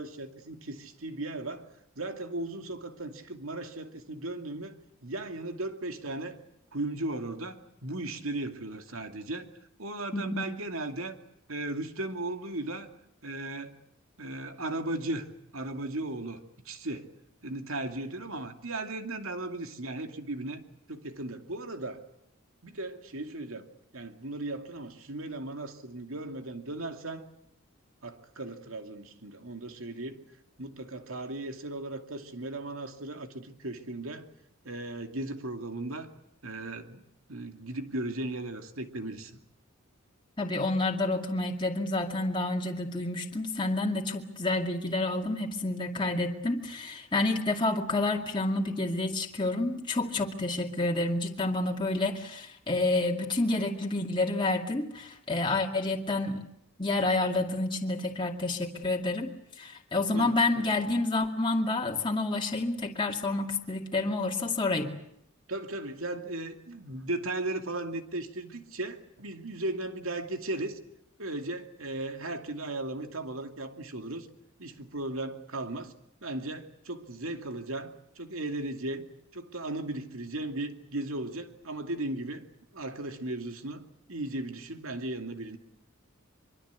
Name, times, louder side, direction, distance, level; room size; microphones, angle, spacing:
voice 1, 0.0-1.7 2.0-4.8 5.0-6.4 6.7-9.5 9.8-11.2 11.5-12.9 13.2-13.7 14.2-15.3 15.5-17.1 17.4-20.6 20.9-22.0 22.6-23.7 23.9-27.3 28.0-30.2 30.6-34.3 34.6-36.1 36.4-37.0 37.3-39.4 60.1-60.7 65.5-70.8 71.2-74.3 74.6-75.9 76.2-79.1 79.3-82.4 82.7-85.6, right 2 dB, 75° right, 2.5 m, -36 dB
voice 2, 10.1-10.4 40.4-56.4 56.8-59.3 59.6-64.9, left 2 dB, 25° left, 2.3 m, -29 dB
24.5 x 24.0 x 8.3 m
head